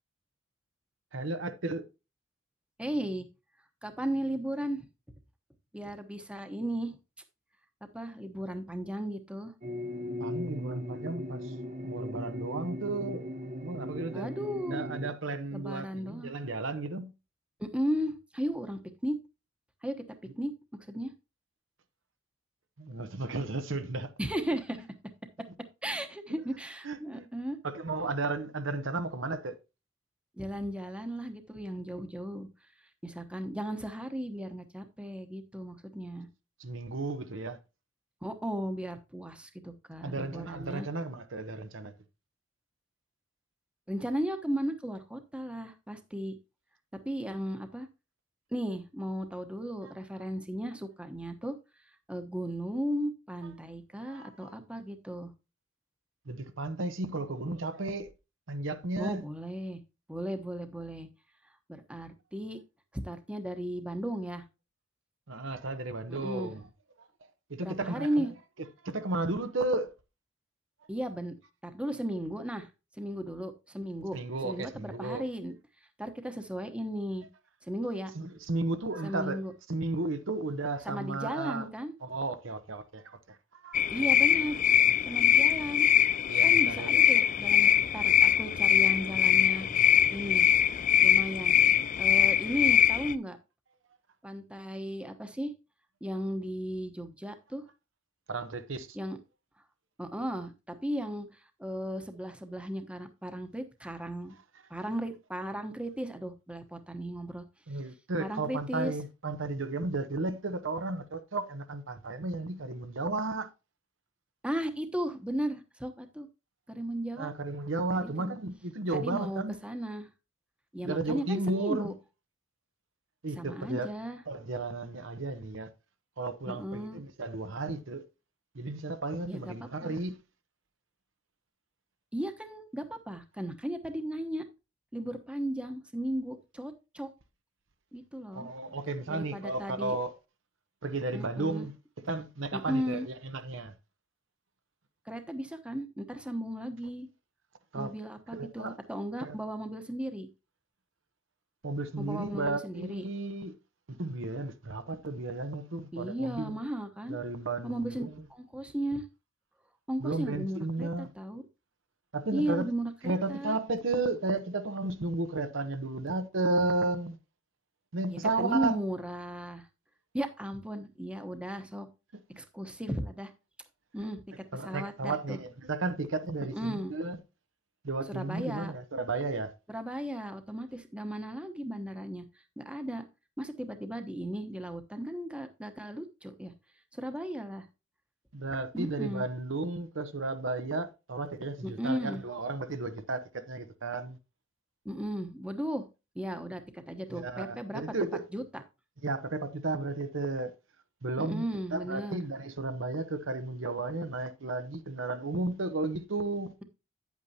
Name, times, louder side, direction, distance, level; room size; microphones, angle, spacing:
voice 1, 1.1-1.9 10.2-11.4 11.8-13.2 13.6-14.3 14.7-17.1 22.8-24.1 26.8-27.3 27.6-29.6 36.6-37.6 40.0-41.9 54.1-54.5 56.3-58.1 58.5-59.2 65.3-66.6 67.5-68.2 68.8-69.9 74.1-75.2 78.1-79.4 79.7-81.7 82.0-83.4 83.6-83.8 86.3-87.0 98.3-99.0 107.7-113.5 117.2-119.6 120.8-121.9 123.2-123.9 124.3-125.7 126.2-128.0 128.5-130.2 138.3-140.1 140.8-141.7 142.0-143.7 147.7-147.9 148.3-148.7 149.2-149.4 151.6-153.5 153.9-156.6 157.1-158.1 160.0-161.1 162.1-162.7 163.0-167.2 167.9-168.8 174.5-177.2 177.8-179.5 188.3-194.2 197.1-198.3 199.0-200.5 201.0-201.4 201.7-206.5, right 2 dB, 80° right, 1.0 m, -33 dB
voice 2, 2.8-3.3 3.8-4.9 5.7-7.0 7.9-9.5 14.1-14.9 15.5-16.3 17.6-19.2 19.8-20.0 20.4-21.1 24.2-24.9 25.8-27.6 30.4-32.5 33.0-36.3 38.2-40.9 43.9-46.3 47.0-47.9 48.5-51.6 52.1-55.3 59.0-59.8 60.1-61.1 61.7-62.6 62.9-64.4 66.1-66.6 67.6-68.3 70.9-71.3 71.6-72.7 73.0-74.2 74.4-75.5 76.0-77.3 77.7-78.1 79.0-79.5 80.8-81.9 83.9-84.6 85.0-85.9 86.4-89.6 90.1-90.5 91.0-91.5 92.0-93.4 94.2-95.5 96.0-97.6 98.9-99.2 100.0-101.3 101.6-104.4 104.7-107.4 108.2-108.9 114.4-116.3 116.7-117.3 117.9-118.4 118.9-120.1 120.7-121.9 123.3-124.2 126.5-127.0 129.3-130.0 132.1-134.4 134.9-137.1 137.9-138.5 139.1-140.0 141.1-141.7 142.5-143.1 145.1-147.1 147.7-150.3 152.0-153.0 155.9-157.2 157.6-158.0 158.3-159.1 159.9-161.4 162.3-163.6 168.1-169.7 170.1-171.9 172.4-173.3 173.9-175.4 176.5-176.9 178.1-178.7 179.7-182.2 182.6-183.1 183.4-186.5 186.9-187.6 188.7-189.3 191.6-192.2 194.8-195.9 196.1-197.8 198.3-198.6 201.2-202.2, equal, 5° right, 1.0 m, -35 dB
sound 1, 9.6-15.1, left 1 dB, 40° right, 0.9 m, -38 dB
sound 2, 83.7-93.1, left 10 dB, 40° left, 0.4 m, -23 dB
9.7 x 8.4 x 2.8 m
head